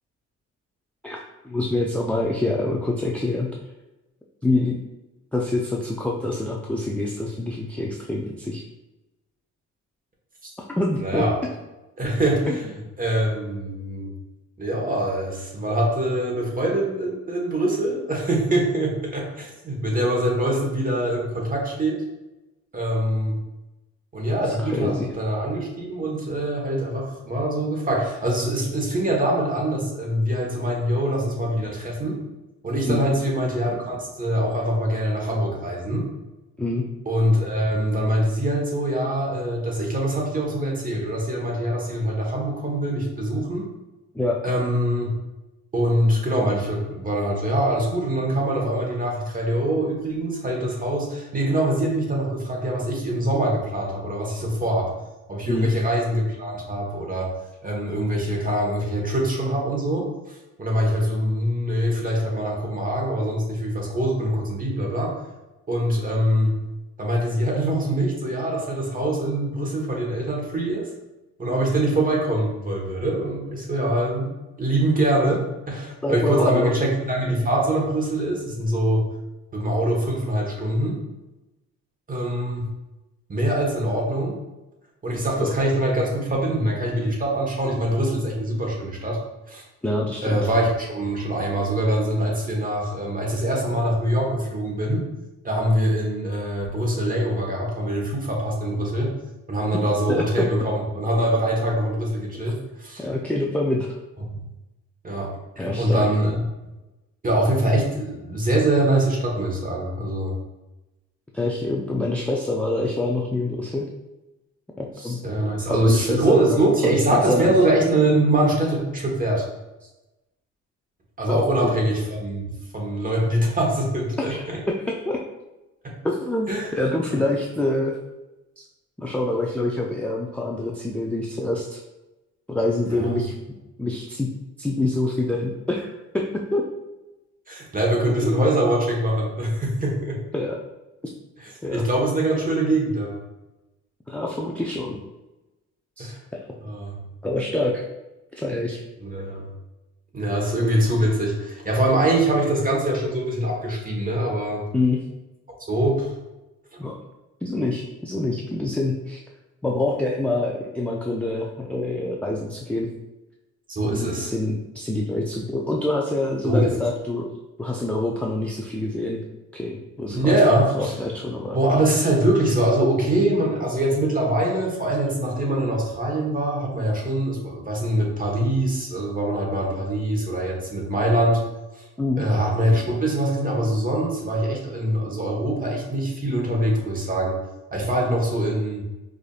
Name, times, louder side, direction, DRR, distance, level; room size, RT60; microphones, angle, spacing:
voice 1, 1.0-3.6 4.4-4.7 5.3-8.6 10.6-11.2 12.5-12.6 24.4-25.1 32.8-33.1 36.6-36.8 44.1-44.4 55.5-55.7 76.0-76.7 85.4-85.5 89.8-90.5 100.1-100.7 103.0-104.0 105.6-106.1 111.3-113.9 114.8-115.2 115.7-117.5 121.3-121.7 124.3-125.2 126.0-128.0 128.6-128.7 129.0-131.8 132.5-133.4 133.8-134.3 134.6-136.6 138.2-138.5 140.3-140.6 141.6-141.8 144.1-145.0 146.0-146.4 147.2-147.8 148.3-148.8 154.7-155.1 156.8-157.0 157.4-159.2 159.6-162.9 163.8-167.3 167.6-169.2 169.5-170.4 170.7-171.6 182.0-182.3, left 2 dB, 5° left, -2 dB, 0.4 m, -26 dB
voice 2, 11.0-11.4 12.0-12.5 13.0-14.1 14.6-22.0 22.7-23.4 24.1-32.2 32.6-36.0 37.1-43.6 44.4-45.1 45.7-54.9 55.3-57.3 57.6-60.0 60.6-65.1 65.7-66.6 67.0-70.8 71.4-74.3 74.6-79.0 79.5-81.0 82.1-82.7 83.3-84.4 85.0-89.2 89.5-89.6 90.2-95.0 95.4-99.1 99.5-103.0 104.3-104.4 105.0-105.3 105.7-106.4 107.2-110.3 115.0-119.4 121.2-122.4 122.7-124.3 126.5-126.7 133.0-133.1 137.5-140.2 141.7-143.1 146.0-146.2 146.6-146.9 149.0-149.5 150.1-154.6 155.7-156.1 163.7-164.3 166.4-166.7 170.1-170.9 171.5-181.4 181.7-181.8 182.2-187.3 187.7-188.8, right 1 dB, 30° right, -2 dB, 1.1 m, -23 dB
4.8 x 2.5 x 2.4 m, 1.0 s
cardioid pair, 90°, 30 cm